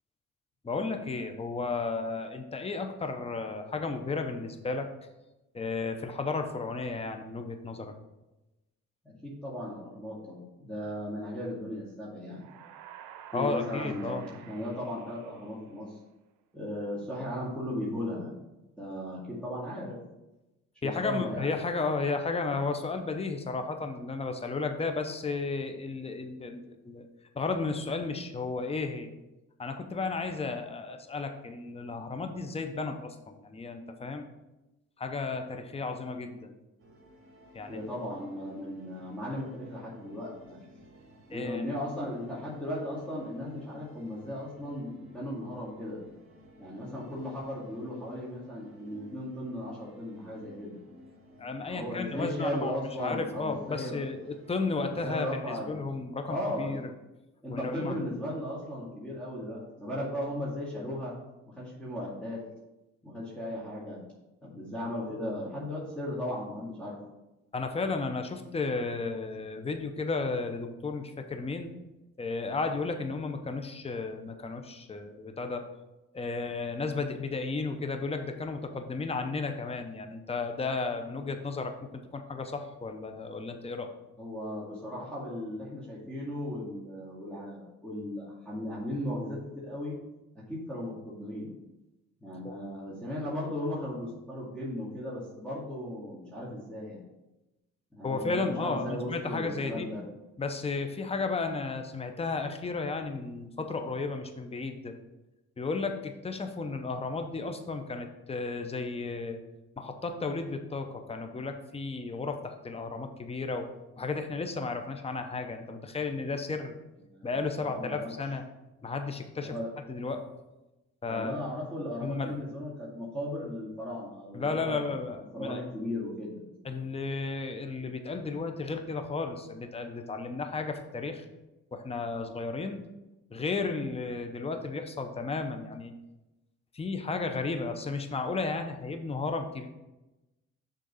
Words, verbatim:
بقول لك ايه هو، انت ايه اكتر حاجة مبهرة بالنسبة لك آه، في الحضارة الفرعونية يعني من وجهة نظرك؟ أكيد طبعا الأهرامات طبعا ده من عجائب الدنيا السبع يعني. في اه اكيد مثلا اه. إحنا عندنا طبعا ثلاث أهرامات في مصر. آه، سياح العالم كله بيجوا لها. أنت أكيد طبعا عارف، مش هي حاجة مفاجأة م... هي يعني. حاجة اه هي حاجة هو سؤال بديهي صراحة اللي انا بسأله لك ده، بس آه، ال... ال... ال- الغرض من السؤال مش هو ايه هي. انا كنت بقى انا عايز أ- اسألك ال- الاهرامات دي ازاي اتبنت اصلا، يعني هي انت فاهم، حاجة تاريخية عظيمة جدا هي يعني. طبعا من معالم التاريخ لحد دلوقتي يعني. هي آه، مبنية أصلا، أنت لحد دلوقتي أصلا الناس مش عارف هم إزاي أصلا بنوا الهرم كده. يعني مثلا كل حجر بيقولوا حوالي مثلا من اتنين طن ل عشرة طن حاجة زي كده. أم ايا فهو كان إزاي الوزن انا ما- شالوا مش أصلا عارف أو اه، بس إزاي الطن وقتها إزاي بالنسبه رفع. لهم رقم آه كبير. انت وان الطن هم بالنسبه لنا اصلا كبير قوي دلوقتي، ما بالك بقى هم ازاي شالوها. ما كانش فيه معدات، ما كانش فيه اي حاجه. طب ازاي عملوا كده لحد دلوقتي سر طبعا محدش عارف. انا فعلا انا شفت آه، فيديو كده لدكتور مش فاكر مين، آه، قعد يقول لك ان هم ما كانوش آه، ما كانوش آه، بتاع ده، آه، ناس بدأ- بدائيين وكده، بيقول لك ده كانوا متقدمين عننا كمان. يعني انت ده من وجهة نظرك ممكن تكون حاجة صح ولا ولا انت ايه رأيك؟ هو بصراحه باللي احنا شايفينه وال... والع... والعاملين معجزات كتير قوي. اكيد كانوا متقدمين. يعني سمعنا برضو ان هم كانوا بيسخروا الجن وكده، بس برضو مش عارف ازاي يعني. يعني هو انا برضو فعلا مش عارف اه ازاي انا سمعت وصلوا حاجه زي للكلام دي، ده. بس في حاجه بقى انا سمعتها اخيره يعني من فتره قريبه مش من بعيد. بيقول لك اكتشفوا ان الاهرامات دي اصلا كانت آه، زي آه، محطات توليد للطاقه. كانوا بيقول لك في غرف تحت الاهرامات كبيره وحاجات احنا لسه ما عرفناش عنها حاجه. انت متخيل ان ده سر بقاله سبعة آلاف اه سنه ما حدش اكتشفه هو لحد دلوقتي؟ هو اللي انا اعرفه الاهرامات دي فهم. بالنسبه لهم كانت مقابر للفراعنه او لا لا لا لا للفرعون لا الفرعون الكبير وكده. اللي اللي بيتقال دلوقتي غير كده خالص. اللي اتق- اللي اتعلمناه حاجة في التاريخ واحنا صغيرين، غير اللي دلوقتي بيحصل تماما يعني. في حاجة غريبة، بس مش معقولة يعني هيبنوا هرم كبير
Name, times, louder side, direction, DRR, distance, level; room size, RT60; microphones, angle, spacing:
voice 1, 0.6-4.9 5.5-7.9 13.3-14.3 20.8-27.1 27.3-29.1 29.6-34.3 35.0-36.5 37.5-37.8 41.3-41.7 51.4-56.9 57.5-57.9 67.5-71.7 72.2-75.6 76.1-81.7 82.1-83.9 92.4-92.6 98.0-99.9 100.4-104.9 105.6-109.4 109.8-113.7 114.0-116.7 117.2-118.5 118.8-119.6 119.9-120.3 121.0-121.4 122.0-122.4 124.3-125.6 126.6-131.2 131.7-132.8 133.3-135.9 136.7-139.7, left 3 dB, 20° left, 6 dB, 0.8 m, -33 dB
voice 2, 9.2-12.4 13.3-16.0 16.5-18.3 18.8-20.0 20.8-21.5 37.7-40.6 41.3-46.0 46.6-50.8 51.6-54.0 54.9-55.9 56.3-56.8 57.4-61.1 61.5-62.4 63.0-64.0 64.4-67.0 84.2-89.9 90.3-91.5 92.2-97.0 97.9-100.0 117.0-118.1 119.4-119.7 121.1-124.9 125.3-126.4, left 1 dB, 5° left, -9 dB, 2.2 m, -36 dB
sound 1, 12.3-16.1, right 10 dB, 85° right, 0.6 m, -51 dB
sound 2, 36.8-55.0, left 1 dB, 45° right, 2.1 m, -54 dB
6.5 x 3.8 x 5.5 m, 0.99 s
cardioid pair, 90°, 30 cm